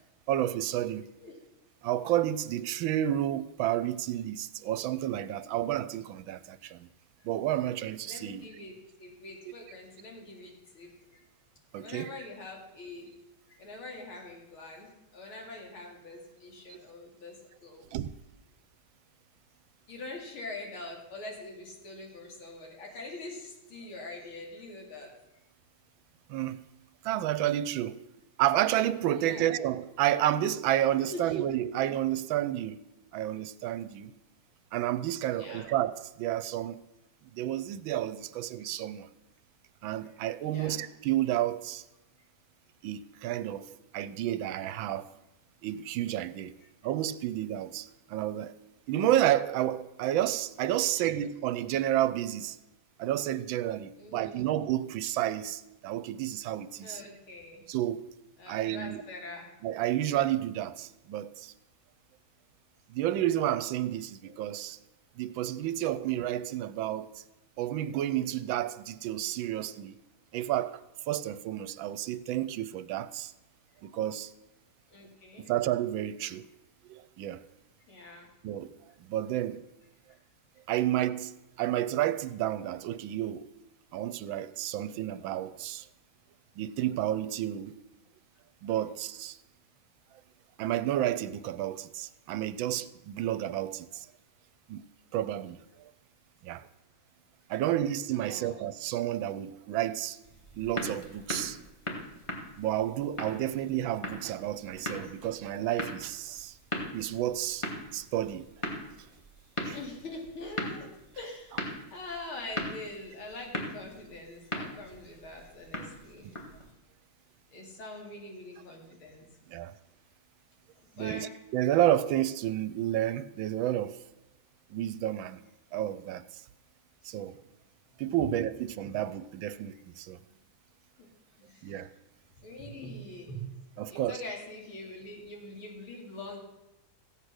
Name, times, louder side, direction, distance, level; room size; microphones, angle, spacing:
voice 1, 0.3-1.1 1.8-6.9 7.2-8.5 11.7-12.1 16.7-16.8 17.9-18.1 26.3-26.6 27.0-28.0 28.4-32.8 33.1-34.1 34.7-36.8 37.3-39.1 39.8-41.8 42.8-45.1 45.6-46.5 46.8-48.5 48.9-52.6 53.0-57.0 57.7-58.1 58.5-59.0 59.6-61.5 62.9-64.8 65.2-67.2 67.6-69.9 70.3-70.8 71.1-73.3 73.8-74.3 75.4-76.5 76.9-77.4 78.4-78.8 79.0-79.6 80.7-83.5 83.9-85.9 86.6-87.8 88.6-89.4 90.6-94.1 94.7-94.8 95.1-95.9 96.4-96.7 97.5-100.2 100.5-101.6 102.6-106.6 106.9-107.7 107.9-108.5 109.6-109.8 119.5-119.7 121.0-124.0 124.7-125.4 125.7-126.4 127.0-127.4 128.0-130.2 131.6-131.9 133.8-134.2, right 12 dB, 75° right, 1.3 m, -31 dB
voice 2, 8.0-11.2 11.7-13.1 13.5-17.8 19.9-25.1 29.1-29.5 31.0-31.7 35.2-35.7 40.0-40.1 40.4-40.8 50.8-51.1 54.0-54.5 56.8-57.6 58.4-59.5 74.9-75.5 77.9-78.3 98.2-98.7 105.0-105.1 109.7-116.3 117.5-119.3 120.7-121.3 128.2-128.3 131.0-131.1 131.4-132.0 132.4-133.6 133.9-136.4, left 2 dB, 80° left, 3.3 m, -44 dB
sound 1, 100.2-116.7, left 1 dB, 15° left, 1.6 m, -40 dB
15.5 x 8.3 x 6.3 m
omnidirectional pair, 2.3 m